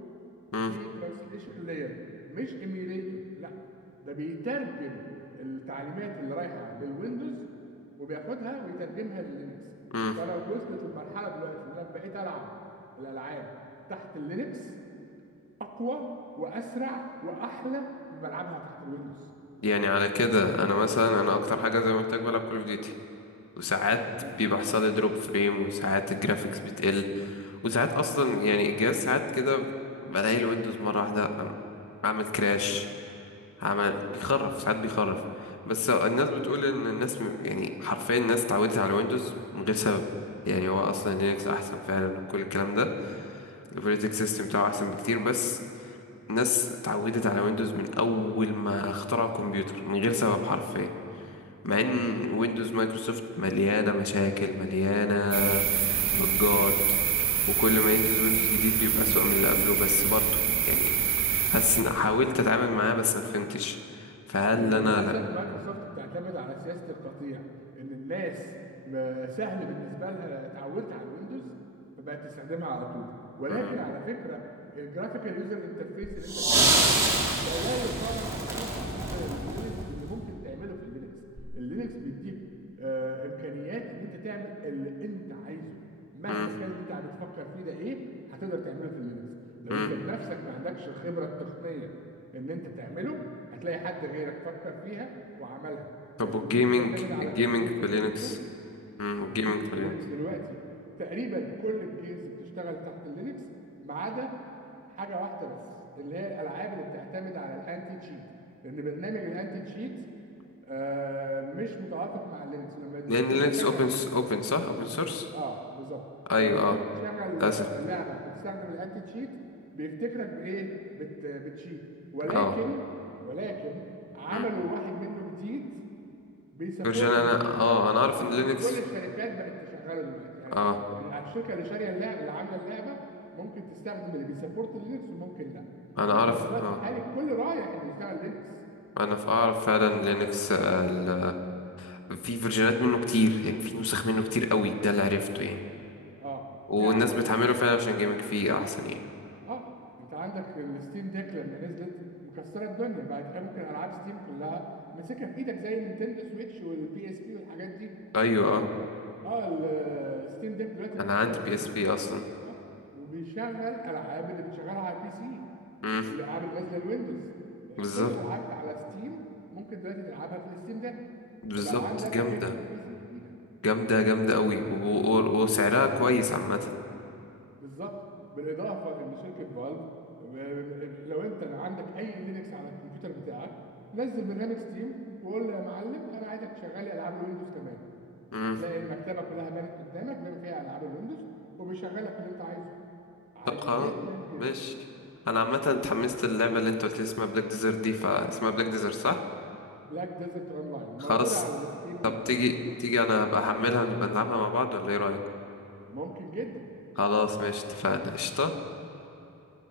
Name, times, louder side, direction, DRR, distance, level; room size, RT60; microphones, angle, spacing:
voice 1, 0.6-2.0 2.3-3.5 4.0-5.0 5.4-7.4 8.0-9.5 10.2-12.5 13.0-13.5 13.9-14.7 15.6-16.1 16.4-19.2 24.2-24.3 27.9-28.1 64.6-67.4 67.8-68.5 68.8-71.5 72.0-73.1 73.4-74.4 74.7-77.0 77.4-81.1 81.6-82.4 82.8-85.8 86.1-88.0 88.3-89.2 89.6-91.9 92.3-93.2 93.5-95.1 95.4-95.9 96.2-98.4 99.3-100.6 101.0-103.4 103.8-104.3 104.9-105.6 106.0-108.2 108.6-110.0 110.6-113.8 115.3-116.0 116.4-119.3 119.7-120.7 120.9-121.8 122.1-122.8 123.2-123.8 124.1-125.7 126.5-127.3 128.2-130.6 130.9-133.0 133.3-135.6 136.1-138.4 146.2-146.4 146.8-147.2 149.4-149.6 150.0-152.0 152.2-154.7 154.9-157.9 159.2-161.7 162.4-162.6 162.9-165.4 166.1-167.2 167.7-169.2 169.5-171.0 171.6-173.3 177.6-178.0 178.3-179.8 180.2-183.5 183.9-187.8 188.4-191.2 191.6-192.6 193.4-194.5 199.8-202.7 205.9-206.6, right 1 dB, 35° right, 2 dB, 2.3 m, -36 dB
voice 2, 19.6-22.9 23.6-24.0 24.4-29.6 30.0-31.5 32.0-32.9 33.6-40.0 40.4-43.3 43.7-45.6 46.3-50.9 51.6-56.7 57.2-57.3 57.6-60.3 60.6-60.9 61.2-65.2 73.5-73.7 86.3-86.5 89.7-89.9 96.2-96.9 97.2-98.4 99.0-99.9 113.1-115.3 116.3-116.7 117.4-117.7 122.3-122.5 124.3-124.4 126.8-128.6 130.5-130.8 135.9-136.3 136.6-136.8 139.0-141.3 141.8-145.6 146.7-149.0 158.1-158.6 161.0-162.2 165.8-166.1 167.8-168.1 171.4-171.8 172.1-172.5 173.6-176.7 188.3-188.6 193.4-193.9 194.4-194.7 195.2-199.2 201.1-201.4 202.0-205.2 206.9-208.5, left 3 dB, 80° left, 6 dB, 1.6 m, -27 dB
sound 1, 55.3-61.8, right 10 dB, 60° right, 1.9 m, -25 dB
sound 2, 76.0-80.2 81.4-81.5, right 2 dB, 15° right, 3.7 m, -27 dB
27.5 x 23.0 x 6.2 m, 2.8 s
head